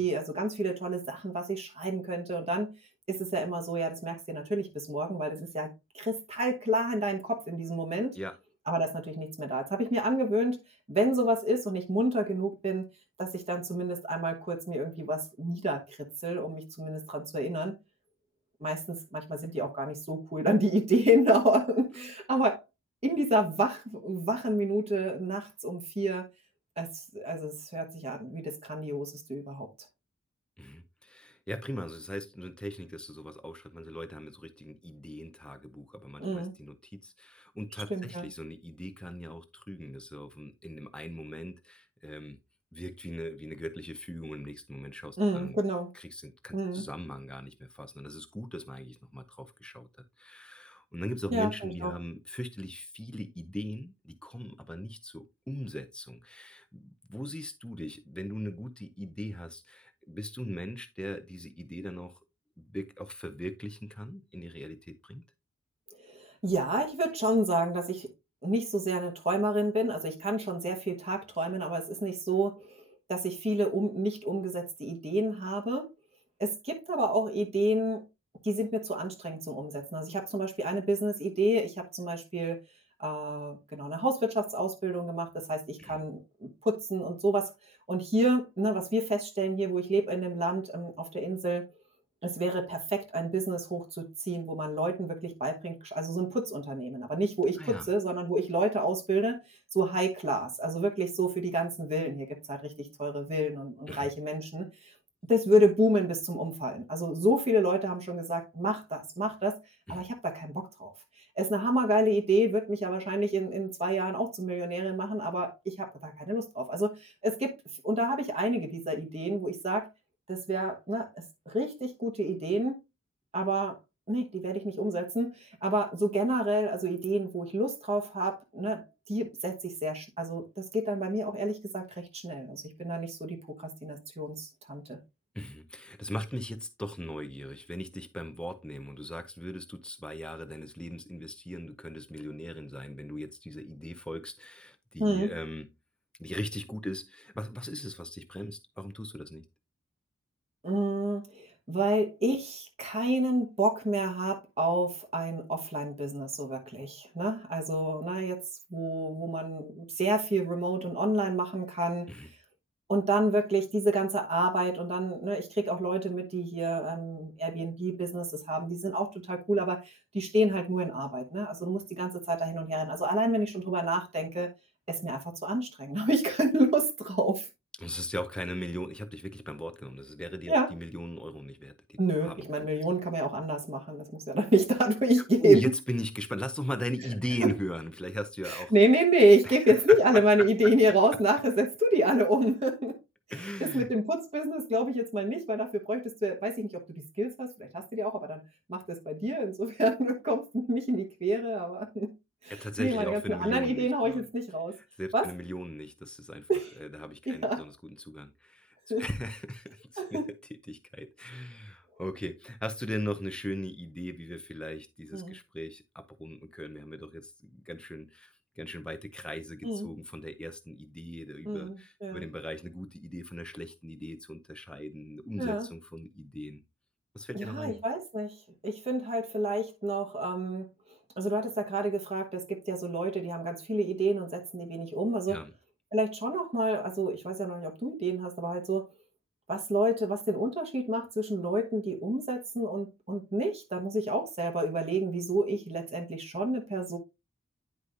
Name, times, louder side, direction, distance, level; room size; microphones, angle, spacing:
voice 1, 0.0-2.7 3.1-8.2 8.7-10.6 10.9-12.9 13.2-16.0 16.2-17.7 18.6-22.6 23.0-26.3 26.8-29.7 36.2-36.5 37.9-38.3 45.2-45.9 46.5-46.8 51.3-51.9 66.1-68.1 68.4-72.8 73.1-75.9 76.4-78.0 78.4-82.6 83.0-87.5 87.9-91.7 92.2-99.4 99.7-104.7 105.2-109.6 109.9-110.9 111.4-117.6 117.8-119.9 120.3-122.8 123.3-123.8 124.1-128.8 129.1-135.0 145.0-145.3 150.6-158.4 158.7-162.1 162.9-174.5 174.9-177.5 180.5-180.7 182.0-185.6 187.4-187.5 188.4-193.0 193.6-198.4 198.7-202.1 202.4-204.8 205.1-205.3 206.5-206.7 207.3-207.6 208.9-209.0 210.0-210.3 215.1-215.4 219.6-219.9 221.4-222.2 225.4-225.7 227.3-228.3 228.6-230.7 231.2-235.4 235.9-238.9 239.5-247.0, right 1 dB, 30° right, 1.1 m, -29 dB
voice 2, 30.6-42.4 42.7-45.6 45.9-49.9 50.2-62.1 62.6-65.2 85.8-86.0 97.6-97.9 103.9-104.1 109.9-110.1 135.3-145.7 146.2-149.4 162.1-162.3 177.8-182.7 185.4-188.7 189.4-189.6 189.9-190.0 190.4-190.5 193.3-193.9 202.5-204.2 205.0-206.5 206.7-210.2 210.7-226.6 227.1-227.8 235.3-235.5, equal, 5° left, 0.5 m, -39 dB
9.7 x 4.9 x 2.5 m
head